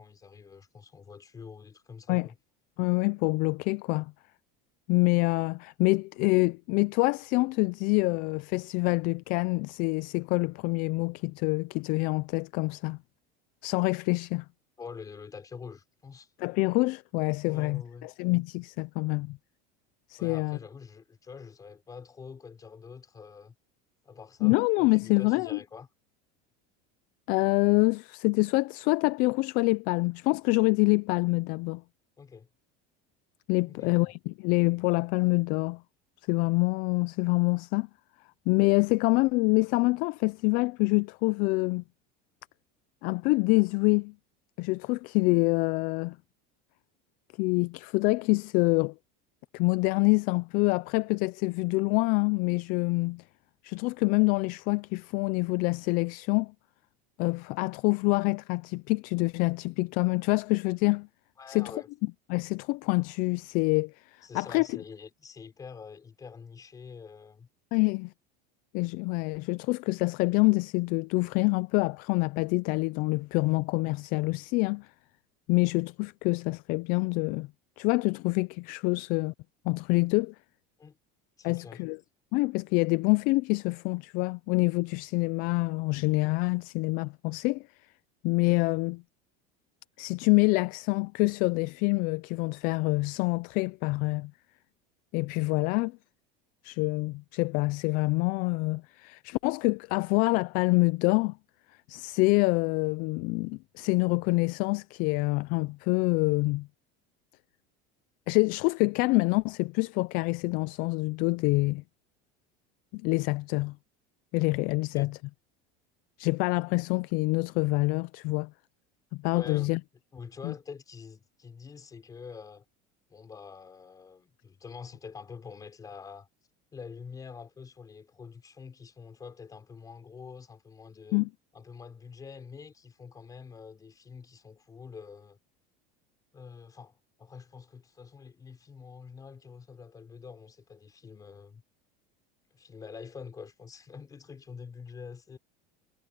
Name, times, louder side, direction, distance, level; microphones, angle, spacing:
voice 1, 0.0-2.4 14.8-16.3 17.4-18.1 20.2-23.5 24.0-25.9 32.2-32.5 33.7-34.1 61.4-61.9 64.2-67.5 80.8-81.0 81.4-81.8 114.8-115.1 119.3-119.8 120.1-122.7 123.1-126.3 126.7-131.2 131.5-135.4 136.3-141.6 142.5-145.4, left 5 dB, 15° left, 5.5 m, -46 dB
voice 2, 2.8-4.1 4.9-13.0 13.6-14.4 16.4-19.4 20.1-20.6 24.4-25.6 27.3-31.8 33.5-35.8 36.3-37.9 38.5-41.8 43.0-44.1 44.6-46.2 47.4-48.9 49.5-53.2 53.6-56.5 57.2-61.1 61.5-61.7 62.3-64.7 67.7-68.1 68.7-74.9 75.5-77.5 77.8-79.3 79.7-80.3 81.4-82.0 82.3-87.6 88.2-89.0 90.0-94.3 95.1-96.0 96.6-101.4 101.9-106.7 108.3-111.8 112.9-113.8 114.3-115.2 116.2-118.5 119.1-119.8 120.4-120.5 131.1-131.3, left 25 dB, 45° left, 0.4 m, -26 dB
cardioid pair, 170°, 21 cm